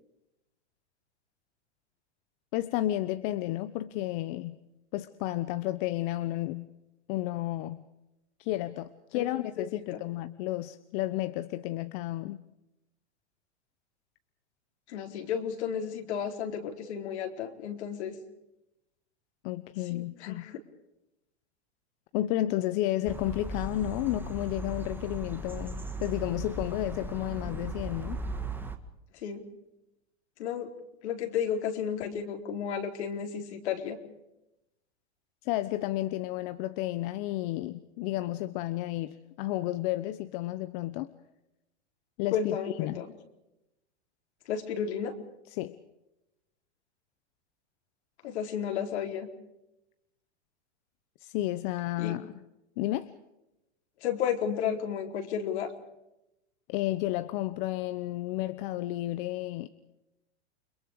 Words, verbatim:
Pues también depende, ¿no? Porque pues cuánta proteína uno, uno quiera, to- quiera o necesite Necesita. tomar, los, las metas que tenga cada uno. No, sí, yo justo necesito bastante porque soy muy alta, entonces, Ok. sí. Uy, pero entonces sí debe ser complicado, ¿no? ¿No? ¿Cómo llega a un requerimiento? Pues digamos, supongo debe ser como de más de cien, ¿no? Sí, no, lo que te digo, casi nunca llego como a lo que necesitaría. Sabes que también tiene buena proteína y, digamos, se puede añadir a jugos verdes si tomas de pronto la Cuéntame, espirulina. cuéntame. ¿La espirulina? Sí. Esa sí no la sabía. Sí, esa... ¿Y Dime. se puede comprar como en cualquier lugar? Eh, yo la compro en Mercado Libre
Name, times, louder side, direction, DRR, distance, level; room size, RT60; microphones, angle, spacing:
voice 1, 2.5-4.6 4.9-6.7 7.1-7.8 8.4-12.4 19.4-20.5 22.1-28.2 35.4-41.1 42.2-43.1 45.5-45.8 51.2-52.3 52.8-53.1 56.7-59.7, left 15 dB, 50° left, 11 dB, 1.2 m, -32 dB
voice 2, 14.9-18.2 19.9-20.6 29.2-29.4 30.4-30.7 31.0-34.0 42.3-43.1 44.5-45.1 48.2-49.3 52.0-52.1 54.0-55.7, left 8 dB, 75° left, 4 dB, 4.3 m, -32 dB
sound 1, 23.1-28.8, right 2 dB, 5° right, 2.0 m, -37 dB
30.0 x 22.5 x 4.9 m, 0.90 s
hypercardioid pair, 130°, 34 cm